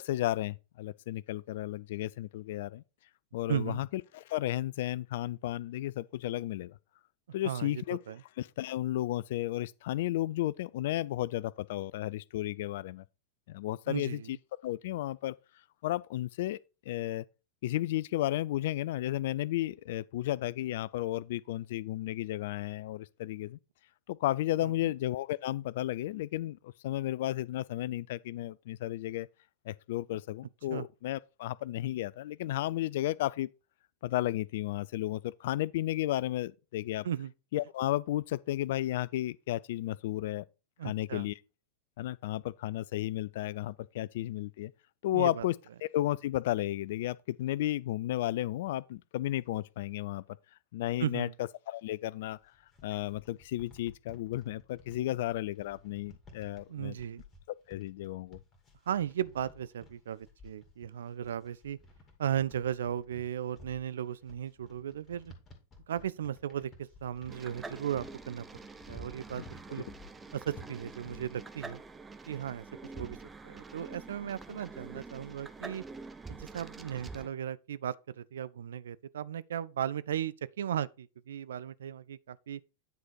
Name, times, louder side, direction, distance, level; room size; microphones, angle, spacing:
voice 1, 0.0-2.8 3.3-6.8 7.3-8.0 8.4-13.0 13.5-14.4 14.6-15.3 15.8-16.6 16.9-17.2 17.6-23.6 24.1-29.3 29.7-33.5 34.0-37.1 37.5-40.4 40.8-41.4 42.0-44.7 45.0-45.5 45.8-50.2 50.7-51.3 51.7-52.4 52.8-57.0 57.7-58.4 69.4-69.5, left 15 dB, 55° left, 0.3 m, -33 dB
voice 2, 3.5-3.8 7.4-8.2 13.9-14.3 24.6-24.9 30.7-30.9 37.0-37.3 40.8-41.3 45.1-45.5 51.0-51.3 56.7-57.2 58.9-61.8 62.2-65.3 65.9-66.7 67.0-68.5 68.9-69.8 70.3-71.8 72.3-72.6 72.9-73.2 73.4-75.8 76.3-82.6, right 10 dB, 65° right, 0.4 m, -36 dB
sound 1, 52.4-71.4, left 2 dB, 25° left, 2.3 m, -55 dB
sound 2, 67.3-77.3, right 3 dB, 15° right, 0.6 m, -46 dB
9.4 x 4.1 x 4.6 m
figure-of-eight pair, 90°, 0 cm